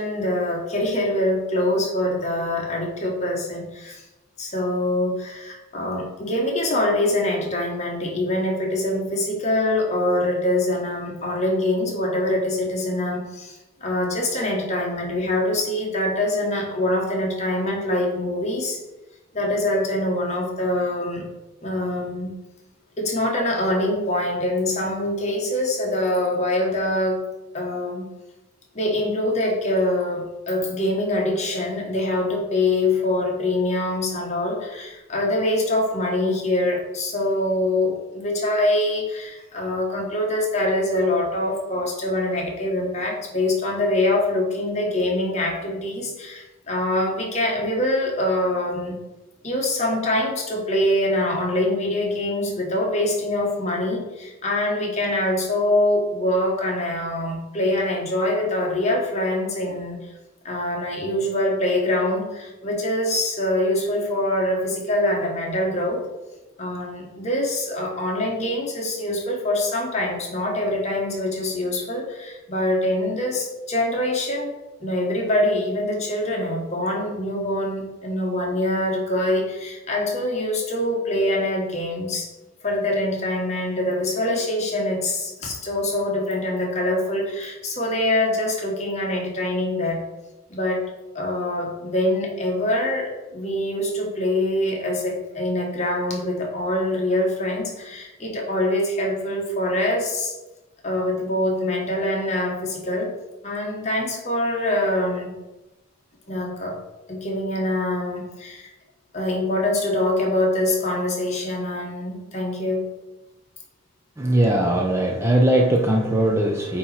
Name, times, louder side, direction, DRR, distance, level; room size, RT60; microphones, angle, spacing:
voice 1, 0.0-4.0 4.4-18.8 19.3-21.2 21.6-22.3 23.0-27.2 27.5-28.0 28.7-49.0 49.4-60.0 60.4-66.0 66.6-74.5 74.8-82.3 82.6-90.0 90.5-90.8 91.1-100.4 100.8-103.1 103.4-105.3 106.3-106.8 107.1-108.7 109.1-112.8, left 1 dB, 35° left, -1 dB, 1.2 m, -24 dB
voice 2, 114.2-116.8, right 1 dB, 15° right, 1 dB, 0.4 m, -20 dB
8.5 x 2.9 x 4.3 m, 1.1 s
head